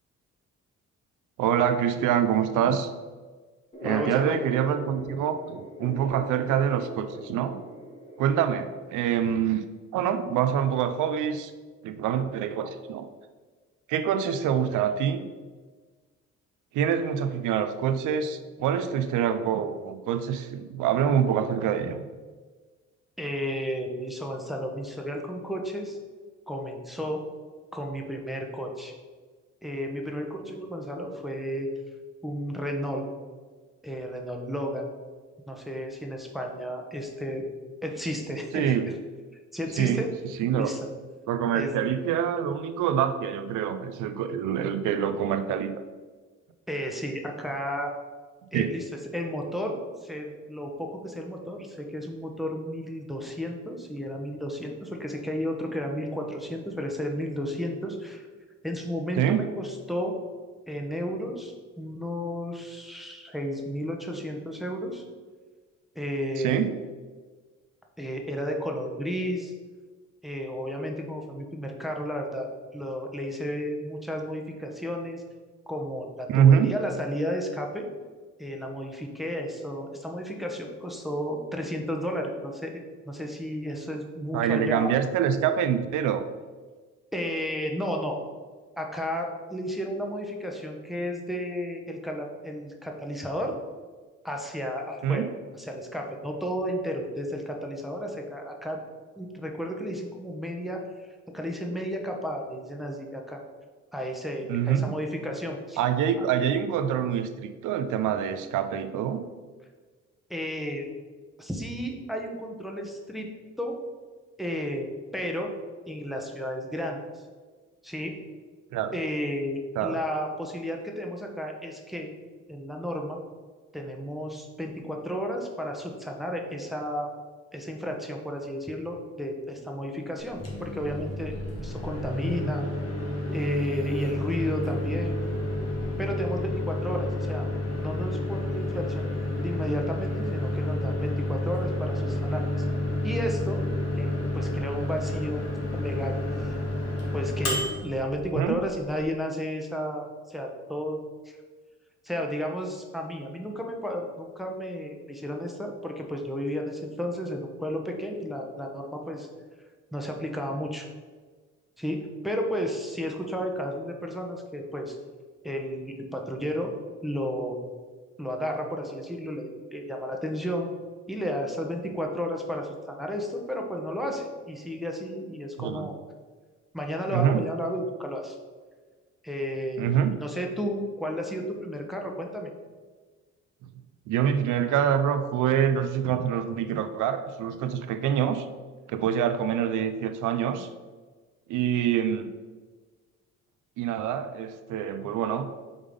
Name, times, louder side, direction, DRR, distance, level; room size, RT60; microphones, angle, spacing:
voice 1, 1.4-2.9 3.8-7.6 8.2-9.6 9.9-11.5 11.8-13.1 13.9-15.2 16.7-22.0 38.5-38.9 39.8-40.0 40.4-40.7 41.3-45.7 48.5-48.7 59.2-59.4 66.4-66.7 76.3-76.7 84.3-86.2 95.0-95.3 104.5-104.9 105.8-109.2 118.7-118.9 119.8-120.0 148.4-148.6 175.6-175.9 177.1-177.4 179.8-180.2 184.1-188.5 188.9-190.7 191.5-192.3 193.8-195.5, right 9 dB, 85° right, 10 dB, 0.5 m, -25 dB
sound 1, 3.7-8.7, equal, 25° left, 1.3 m, -41 dB
voice 2, 3.8-4.4 23.2-26.0 26.5-27.2 27.7-28.9 29.6-31.7 32.2-33.0 33.8-34.9 35.5-37.4 37.8-38.8 39.5-40.1 40.6-40.8 41.5-41.7 46.7-47.9 48.5-48.8 49.1-58.3 58.6-60.1 60.7-65.0 65.9-66.7 68.0-69.5 70.2-75.2 75.7-77.9 78.4-82.7 83.0-84.9 87.1-88.2 88.8-93.5 94.2-95.3 95.5-98.8 99.2-100.8 101.3-103.4 103.9-105.8 110.3-110.9 111.4-113.3 113.6-113.8 114.4-115.5 115.9-117.0 117.8-118.2 118.9-122.1 122.5-123.2 123.7-127.1 127.5-132.7 133.3-135.2 136.0-137.5 137.8-139.2 139.4-142.7 143.0-143.6 143.9-145.4 145.7-146.6 147.1-151.0 152.0-159.3 159.9-160.9 161.8-165.0 165.4-166.7 167.0-167.6 168.2-170.7 171.1-175.9 176.7-178.4 179.2-179.8 180.2-182.5, equal, ahead, 1 dB, 0.9 m, -32 dB
Microwave oven, 130.2-149.0, left 1 dB, 55° left, 1.5 m, -30 dB
5.0 x 3.7 x 5.1 m, 1.4 s
cardioid pair, 90°, 30 cm